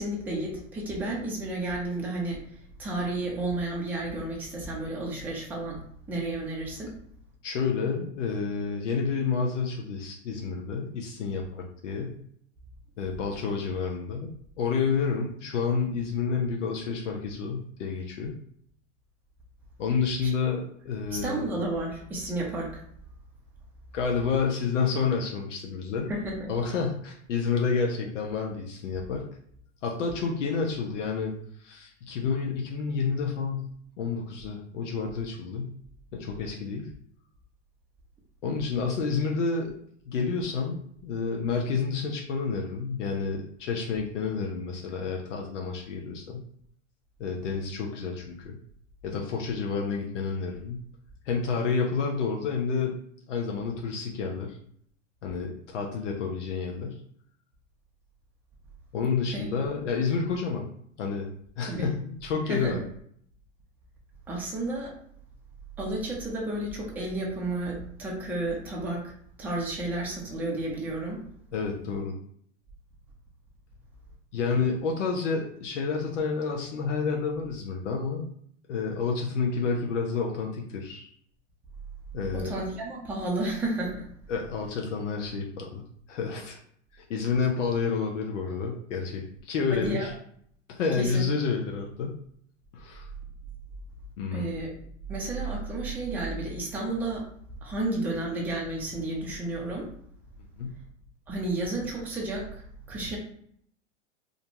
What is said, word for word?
Kesinlikle git. Peki ben İzmir'e geldiğimde hani tarihi olmayan bir yer görmek istesem böyle alışveriş falan nereye önerirsin? Şöyle, e, yeni bir mağaza açıldı İz- İzmir'de. İstinye Park diye. E, Balçova civarında. Oraya öneririm. Şu an İzmir'in en büyük alışveriş merkezi o diye geçiyor. Onun dışında e, İstanbul'da da var İstinye Park. galiba sizden sonra açılmıştır bizde. Ama İzmir'de gerçekten var bir İstinye Park. Hatta çok yeni açıldı yani iki bin, iki bin yirmide falan on dokuzda o civarda açıldı. Yani çok eski değil. Onun için aslında İzmir'de geliyorsan e, merkezin dışına çıkmanı öneririm. Yani Çeşme'ye gitmeni öneririm mesela eğer tatil amaçlı geliyorsan. E, deniz çok güzel çünkü. Ya da Foça civarına gitmeni öneririm. Hem tarihi yapılar da orada hem de aynı zamanda turistik yerler. Hani tatil yapabileceğin yerler. Onun E, dışında ya İzmir kocaman. Hani tabii. çok gezemem. Aslında Alaçatı'da böyle çok el yapımı, takı, tabak tarzı şeyler satılıyor diye biliyorum. Evet, doğru. Yani o tarz ce- şeyler satan yerler aslında her yerde var İzmir'de ama e, Alaçatı'nınki belki biraz daha otantiktir. E, Otantik ama pahalı. e, Alçatı'nın her şeyi pahalı. Evet. İzmir'in en pahalı yer olabilir bu arada. Gerçek. Ki Hadi öyledir. ya, Yüzde yüz kesin. öyledir hatta. Hmm. Ee, mesela aklıma şey geldi bile İstanbul'a hangi dönemde gelmelisin diye düşünüyorum. Hani yazın çok sıcak, kışın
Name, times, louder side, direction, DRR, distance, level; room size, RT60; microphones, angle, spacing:
voice 1, 0.0-2.5 2.8-5.8 6.1-7.0 20.2-20.3 21.1-22.8 26.1-26.5 59.3-59.5 61.7-61.9 62.5-62.8 64.3-64.9 65.8-69.1 69.4-71.2 82.3-84.1 89.7-90.1 91.0-91.3 94.3-94.7 95.1-97.3 97.6-99.9 101.3-103.2, right 2 dB, 5° right, -3 dB, 0.4 m, -32 dB
voice 2, 7.4-12.2 13.0-14.3 14.6-18.4 19.8-21.4 23.9-26.1 26.5-29.2 29.8-33.7 34.0-35.8 36.1-36.9 38.4-39.7 40.1-46.4 47.2-48.6 49.0-50.8 51.2-52.9 53.3-54.6 55.2-57.0 58.9-60.7 61.0-61.3 61.6-62.8 71.5-72.1 74.3-78.3 78.7-81.1 82.1-82.6 84.3-85.8 86.1-86.6 86.9-90.1 90.7-92.2 92.7-93.1 94.2-94.5 100.6-100.7, left 5 dB, 70° left, 0 dB, 0.7 m, -29 dB
2.5 x 2.2 x 2.9 m, 0.64 s
hypercardioid pair, 115°, 38 cm